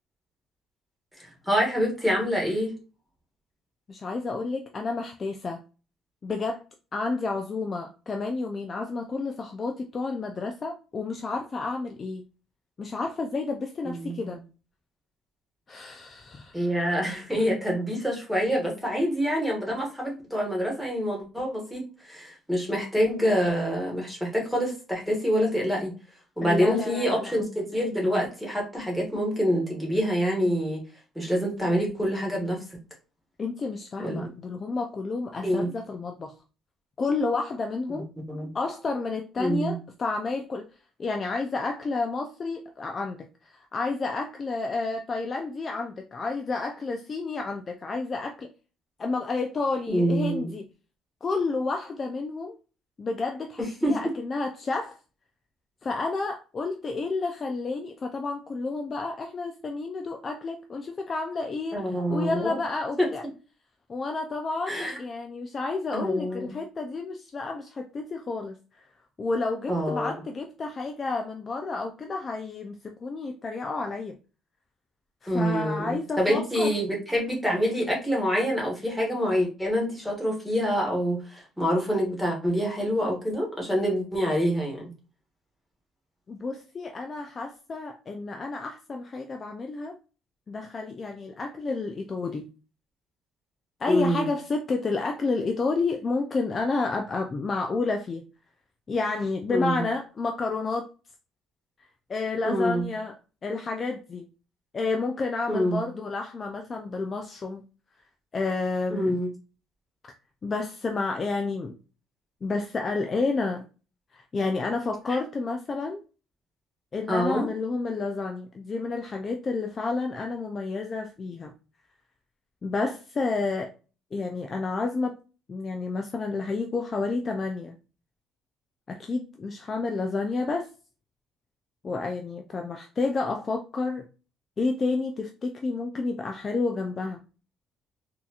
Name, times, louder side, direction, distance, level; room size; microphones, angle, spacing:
voice 1, 1.2-2.8 13.8-14.2 16.5-25.9 26.4-30.8 31.1-32.6 34.0-34.3 35.4-35.7 38.3-38.5 39.4-39.7 49.9-50.5 53.6-54.0 61.7-62.6 63.0-63.1 64.7-65.0 65.9-66.5 69.7-70.1 75.3-75.9 76.2-84.9 93.9-94.2 99.5-99.8 102.4-102.9 105.5-105.8 108.9-109.3 115.1-115.2 117.1-117.5, equal, ahead, 1.2 m, -26 dB
voice 2, 3.9-5.6 6.2-6.6 6.9-12.2 12.8-14.4 15.7-16.7 26.4-27.3 33.4-36.3 37.0-38.1 38.5-40.7 41.0-48.5 49.0-50.6 51.2-52.6 53.0-55.0 55.8-63.2 63.9-68.9 69.2-74.2 75.2-76.7 86.3-90.0 90.5-92.5 93.8-98.2 98.9-100.9 102.1-103.2 103.4-104.3 104.7-107.6 108.3-109.2 110.4-111.7 112.4-113.6 114.1-116.0 116.9-121.5 122.6-123.7 124.1-125.2 125.5-127.8 128.9-130.7 131.8-134.0 134.6-137.2, left 3 dB, 25° left, 0.4 m, -30 dB
4.0 x 2.8 x 2.3 m
cardioid pair, 150°, 0 cm